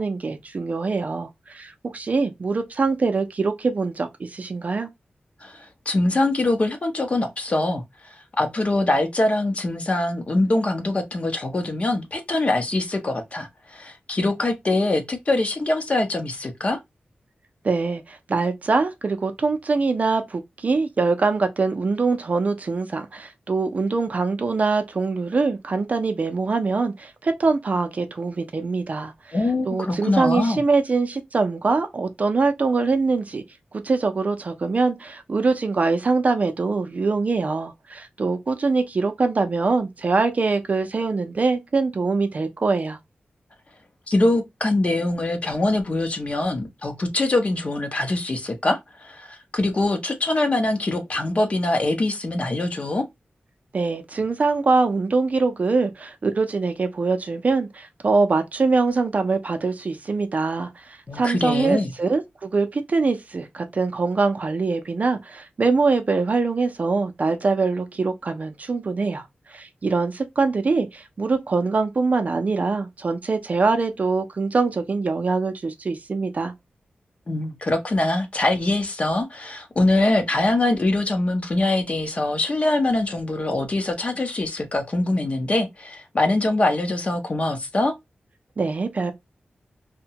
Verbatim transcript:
하는 게 중요해요. 혹시 무릎 상태를 기록해 본 적 있으신가요? 증상 기록을 해본 적은 없어. 앞으로 날짜랑 증상, 운동 강도 같은 걸 적어두면 패턴을 알 수 있을 것 같아. 기록할 때 특별히 신경 써야 할 점 있을까? 네, 날짜, 그리고 통증이나 붓기, 열감 같은 운동 전후 증상, 또 운동 강도나 종류를 간단히 메모하면 패턴 파악에 도움이 됩니다. 오, 또 증상이 그렇구나. 심해진 시점과 어떤 활동을 했는지 구체적으로 적으면 의료진과의 상담에도 유용해요. 또 꾸준히 기록한다면 재활 계획을 세우는데 큰 도움이 될 거예요. 기록한 내용을 병원에 보여주면 더 구체적인 조언을 받을 수 있을까? 그리고 추천할 만한 기록 방법이나 앱이 있으면 알려줘. 네, 증상과 운동 기록을 의료진에게 보여주면 더 맞춤형 상담을 받을 수 있습니다. 삼성 그래. 헬스, 구글 피트니스 같은 건강 관리 앱이나 메모 앱을 활용해서 날짜별로 기록하면 충분해요. 이런 습관들이 무릎 건강뿐만 아니라 전체 재활에도 긍정적인 영향을 줄 수 있습니다. 음, 그렇구나. 잘 이해했어. 오늘 다양한 의료 전문 분야에 대해서 신뢰할 만한 정보를 어디에서 찾을 수 있을까 궁금했는데, 많은 정보 알려줘서 고마웠어. 네, 별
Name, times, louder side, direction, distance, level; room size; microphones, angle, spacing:
voice 1, 0.0-4.9 17.6-29.1 29.7-33.4 33.8-43.0 53.7-69.2 69.5-76.5 88.6-89.1, right 4 dB, 45° right, 0.4 m, -23 dB
voice 2, 5.4-16.8 29.3-30.6 44.1-53.1 61.1-61.9 77.3-87.9, left 2 dB, 40° left, 0.6 m, -23 dB
2.7 x 2.1 x 2.7 m
wide cardioid pair, 125°, 3 cm